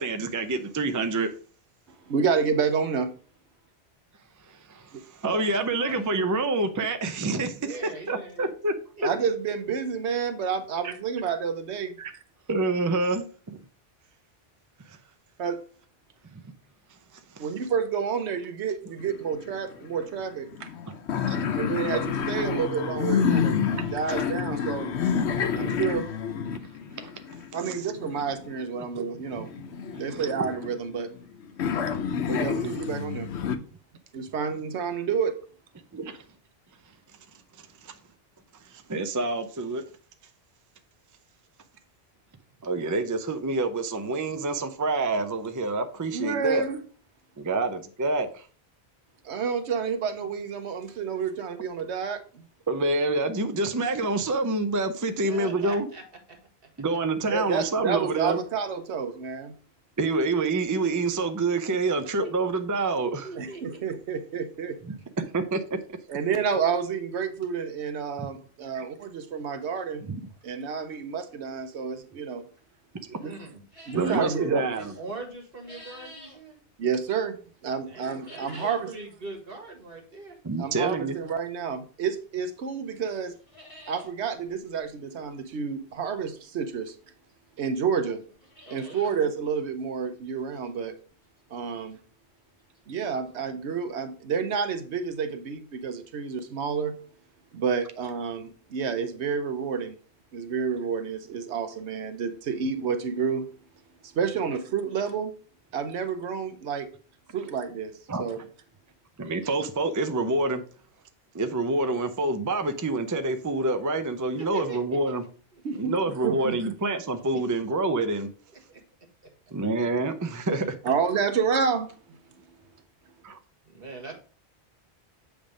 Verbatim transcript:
I just got to get to three hundred. We got to get back on now. Oh, yeah, I've been looking for your room, Pat. Yeah, yeah. I just been busy, man, but I, I was thinking about it the other day. Uh-huh. Uh, when you first go on there, you get you get more traffic, more traffic. And then as you stay a little bit longer, it kind of dies down. So I'm sure, I mean, just from my experience, what I'm doing, you know, they say algorithm, but yeah, let's get back on there. Just finding time to do it. That's all to it. Oh yeah, they just hooked me up with some wings and some fries over here. I appreciate Man. that. God is good. I don't try to hear about no wings. I'm, I'm sitting over here trying to be on a diet. But man, you just smacking on something about fifteen minutes ago. Going to town on something over there. That was avocado toast, man. He was, he was, he, he was eating so good, Kenny, he tripped over the dog. And then I, I was eating grapefruit and, and um, uh, oranges from my garden, and now I'm eating muscadine, so it's, you know. The muscadine. Oranges from your garden? Yes, sir. I'm I'm I'm harvesting. Pretty good garden right there. I'm harvesting you. right now. It's it's cool because I forgot that this is actually the time that you harvest citrus in Georgia. In Florida, it's a little bit more year-round, but um, yeah, I, I grew. I, they're not as big as they could be because the trees are smaller, but um, yeah, it's very rewarding. It's very rewarding. It's, it's awesome, man, to, to eat what you grew, especially on the fruit level. I've never grown like fruit like this. So I mean, folks, folks, it's rewarding. It's rewarding when folks barbecue and tear their food up, right? And so you know it's rewarding. You know it's rewarding. You plant some food and grow it, and man, all natural. Man, I,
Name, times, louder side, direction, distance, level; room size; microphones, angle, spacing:
voice 1, 0.0-1.3 4.5-8.7 9.0-9.1 10.8-10.9 12.0-12.1 12.5-13.6 14.9-15.0 16.3-16.4 17.3-17.5 21.1-21.4 23.6-23.9 25.5-25.7 26.8-27.1 27.7-27.8 28.8-28.9 29.9-30.3 35.9-36.2 37.6-37.9 38.6-39.8 42.6-46.6 47.4-48.5 52.7-55.9 56.8-58.4 60.0-63.3 65.3-66.0 68.2-68.3 68.7-68.9 70.0-70.2 73.0-73.2 73.9-74.9 80.4-81.2 108.1-108.5 109.2-110.6 111.3-115.2 115.7-118.3 119.5-120.7 123.2-123.4, right 2 dB, 25° right, 0.5 m, -27 dB
voice 2, 2.1-3.1 9.0-12.0 15.4-15.6 17.4-20.7 21.6-23.6 23.9-24.9 25.5-26.1 27.5-29.5 30.0-31.1 32.3-33.3 34.1-35.4 46.1-46.8 49.2-52.2 57.3-59.6 63.4-64.8 66.1-70.0 70.4-72.4 73.2-73.3 73.9-74.7 76.8-77.4 77.6-78.9 80.6-83.3 83.9-86.9 87.6-88.2 88.7-90.9 91.5-92.0 92.9-97.0 97.5-99.9 100.3-103.5 104.0-105.3 105.7-106.9 107.3-107.9 108.2-108.4 115.6-115.9 116.2-116.7 120.8-122.2, right 6 dB, 85° right, 1.1 m, -29 dB
voice 3, 5.2-6.2 7.6-8.5 9.0-9.1 55.1-56.7 58.2-58.4 62.2-62.3 63.2-63.8 73.1-76.6 77.8-80.4 88.6-89.1 104.5-104.6 114.3-115.0 115.5-115.6 117.3-117.4 118.7-118.8 119.2-119.3 120.9-121.0 122.6-122.7 123.6-124.1, right 3 dB, 60° right, 1.7 m, -41 dB
sound 1, 19.0-19.8 20.0-20.1 20.4-28.6 29.3-31.2 31.6-33.6, left 7 dB, 85° left, 1.0 m, -29 dB
sound 2, 73.7-74.3 75.2-76.4 78.1-78.9 79.3-79.4 80.2-80.3 82.0-82.1 82.6-82.7 82.9-83.0 83.3-84.1 84.5-84.6 84.8-84.9 86.4-86.5 87.3-87.4 87.6-87.7 88.2-89.2 89.5-89.6 90.1-90.2 90.7-90.8 92.5-92.6 92.7-92.8 93.3-93.4, left 1 dB, 45° left, 3.5 m, -48 dB
7.3 x 3.4 x 5.2 m
omnidirectional pair, 1.1 m